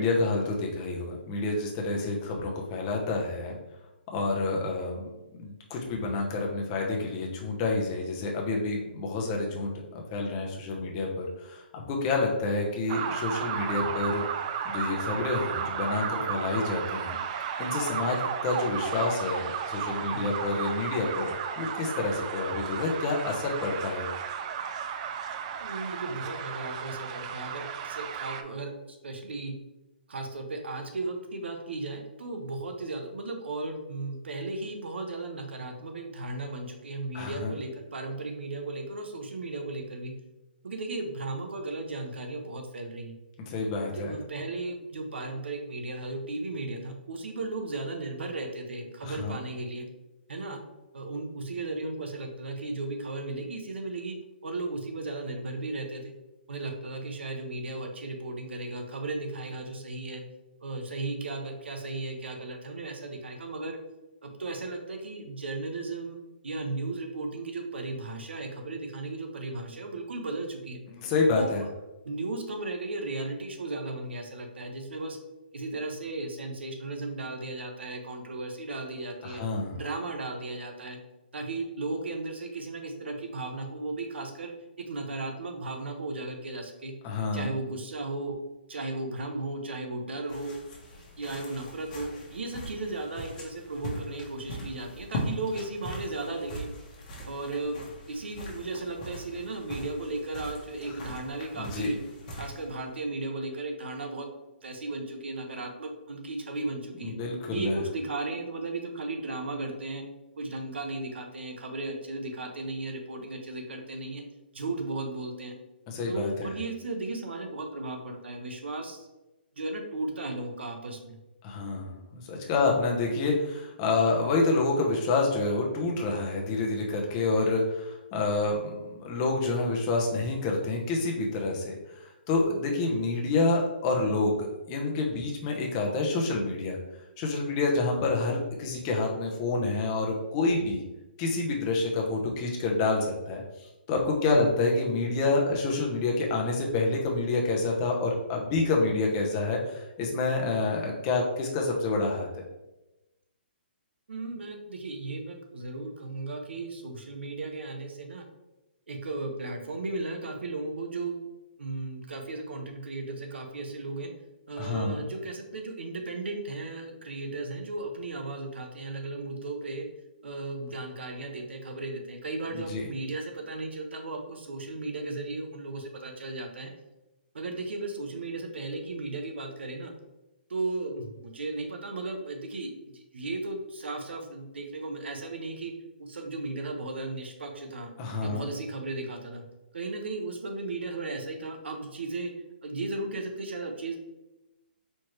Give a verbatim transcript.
Media का हाल तो देखा ही होगा। मीडिया जिस तरह से खबरों को फैलाता है और अ, कुछ भी बनाकर अपने फ़ायदे के लिए झूठा ही सही, जैसे अभी-अभी बहुत सारे झूठ अ, फैल रहे हैं सोशल मीडिया पर। आपको क्या लगता है कि सोशल मीडिया पर जो ये खबरें हैं, जो बनाकर फैलाई जाती हैं, इनसे समाज का जो विश्वास है सोशल मीडिया पर या मीडिया पर, वो किस तरह से प्रभावित होता है? क्या असर पड़ता है? नहीं, मुझे बहुत नकारात्मक असर पड़ता है। अगर से आप अगर स्पेशली ख़ास तौर पे आज के वक़्त की बात की जाए, तो बहुत ही ज़्यादा मतलब और उम, पहले ही बहुत ज़्यादा नकारात्मक एक धारणा बन चुकी है मीडिया को लेकर, पारंपरिक मीडिया को लेकर और सोशल मीडिया को लेकर भी। क्योंकि देखिए, भ्रामक और गलत जानकारियाँ बहुत फैल रही हैं। सही बात है। जब पहले जो पारंपरिक मीडिया था, जो टीवी मीडिया था, उसी पर लोग ज़्यादा निर्भर रहते थे खबर हाँ, पाने के लिए, है ना? अ, उन उसी के ज़रिए उनको ऐसा लगता था कि जो भी खबर मिलेगी इसी से मिलेगी और लोग उसी पर ज़्यादा निर्भर भी रहते थे। उन्हें लगता था कि शायद जो मीडिया है वो अच्छी रिपोर्टिंग करेगा, खबरें दिखाएगा जो सही है, अ, सही क्या ग क्या सही है, क्या गलत है, उन्हें वैसा दिखाएगा। मगर अब तो ऐसा लगता है कि जर्नलिज़्म या न्यूज़ रिपोर्टिंग की जो परिभाषा है, खबरें दिखाने की जो परिभाषा है, वो बिल्कुल बदल चुकी है। सही बात है। अब न्यूज़ कम रह गई है, रियलिटी शो ज़्यादा बन गया है ऐसा लगता है, जिसमें बस किसी तरह से सेंसेशनलिज़्म डाल दिया जाता है, कंट्रोवर्सी डाल दी जाती है, हाँ, ड्रामा डाल दिया जाता है, ताकि लोगों के अंदर से किसी न किसी तरह की भावना को, वो भी खासकर एक नकारात्मक भावना को उजागर किया जा सके। चाहे हाँ। वो गुस्सा हो, चाहे वो भ्रम हो, चाहे वो डर हो, चाहे वो नफ़रत हो, ये सब चीज़ें ज़्यादा एक तरह से प्रोमोट करने की कोशिश की जाती है, ताकि लोग ऐसी भावनाएँ ज़्यादा देखें। और इसी मुझे ऐसा लगता है, इसीलिए ना मीडिया को लेकर आज एक धारणा भी जी। काफ़ी, खासकर भारतीय मीडिया को लेकर एक धारणा बहुत वैसी बन चुकी है, नकारात्मक उनकी छवि बन चुकी है कि बिल्कुल, ये कुछ दिखा रहे हैं तो मतलब ये तो खाली ड्रामा करते हैं, कुछ ढंग का नहीं दिखाते हैं, खबरें अच्छे से दिखाते नहीं हैं, रिपोर्टिंग अच्छे से करते नहीं हैं, झूठ बहुत बोलते हैं। सही तो बात है। और ये इससे देखिए समाज में बहुत प्रभाव पड़ता है, विश्वास जो है ना टूटता है लोगों का आपस में। हाँ, सच कहा आपने। देखिए अ, वही तो, लोगों का विश्वास जो है वो टूट रहा है धीरे-धीरे करके, और अ, लोग जो है विश्वास नहीं करते हैं किसी भी तरह से। तो देखिए, मीडिया और लोग, इनके बीच में एक आता है सोशल मीडिया। सोशल मीडिया जहाँ पर हर किसी के हाथ में फ़ोन है और कोई भी किसी भी दृश्य का फ़ोटो खींच कर डाल सकता है। तो आपको क्या लगता है कि मीडिया सोशल मीडिया के आने से पहले का मीडिया कैसा था और अभी का मीडिया कैसा है? इसमें अ, क्या किसका सबसे बड़ा हाथ है? हुँ, मैं देखिए ये मैं ज़रूर कहूँगा कि सोशल मीडिया के आने से ना एक प्लेटफ़ॉर्म भी मिला है काफ़ी लोगों को, जो उम, काफ़ी ऐसे कंटेंट क्रिएटर्स हैं, काफ़ी ऐसे लोग हैं अ, हाँ, जो कह सकते हैं जो इंडिपेंडेंट हैं, क्रिएटर्स हैं, जो अपनी आवाज़ उठाते हैं, अलग-अलग मुद्दों पे अ, जानकारियाँ देते हैं, खबरें देते हैं। कई बार जो आपको जी, मीडिया से पता नहीं चलता, वो आपको सोशल मीडिया के ज़रिए उन लोगों से पता चल जाता है। मगर देखिए, अगर सोशल मीडिया से पहले की मीडिया की बात करें ना, तो मुझे नहीं पता, मगर अ, देखिए ज ये तो साफ-साफ देखने को मिल ऐसा भी नहीं कि उस वक़्त जो मीडिया था बहुत ज़्यादा निष्पक्ष था या हाँ, बहुत ऐसी खबरें दिखाता था। कहीं न कहीं उस वक़्त भी मीडिया थोड़ा ऐसा ही था। अब चीज़ें, ये ज़रूर कह सकते हैं शायद अब चीज़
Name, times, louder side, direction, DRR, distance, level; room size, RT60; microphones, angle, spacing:
voice 1, 0.0-3.6 4.1-5.1 5.4-9.7 10.1-14.2 14.6-17.2 17.6-24.1 37.1-37.5 43.5-44.1 49.0-49.4 70.9-71.6 79.2-79.8 87.0-87.5 101.5-101.9 107.0-107.8 115.9-116.5 121.4-121.9 122.3-131.7 132.3-136.8 137.2-140.8 141.2-143.4 143.9-152.4 164.6-165.0 172.5-172.8 188.0-188.4, left 3 dB, 25° left, -1 dB, 0.7 m, -28 dB
sound 1, 12.9-28.4, right 7 dB, 35° right, 0.3 m, -33 dB
voice 2, 25.6-28.7 29.0-29.5 30.1-40.1 40.6-43.1 43.9-49.9 50.3-50.6 50.9-54.2 54.4-56.1 56.5-60.2 60.6-63.8 64.2-66.2 66.4-70.8 71.3-71.7 72.0-75.2 75.5-79.4 79.7-81.0 81.3-84.5 84.8-86.9 87.3-88.3 88.7-90.5 91.2-96.7 97.2-97.8 98.1-102.0 102.4-104.3 104.6-107.1 107.5-110.0 110.4-114.2 114.5-115.5 116.1-119.1 119.6-121.2 144.2-144.5 154.1-158.2 158.9-161.2 161.6-164.1 164.5-169.8 170.2-176.7 177.3-179.9 180.5-185.7 186.0-187.9 188.2-189.4 189.7-192.3 192.6-194.0, right 2 dB, 85° right, 4 dB, 0.8 m, -35 dB
sound 2, 90.3-103.0, equal, 45° left, 1.1 m, -41 dB
4.3 x 3.1 x 3.1 m, 0.99 s
hypercardioid pair, 150°, 6 cm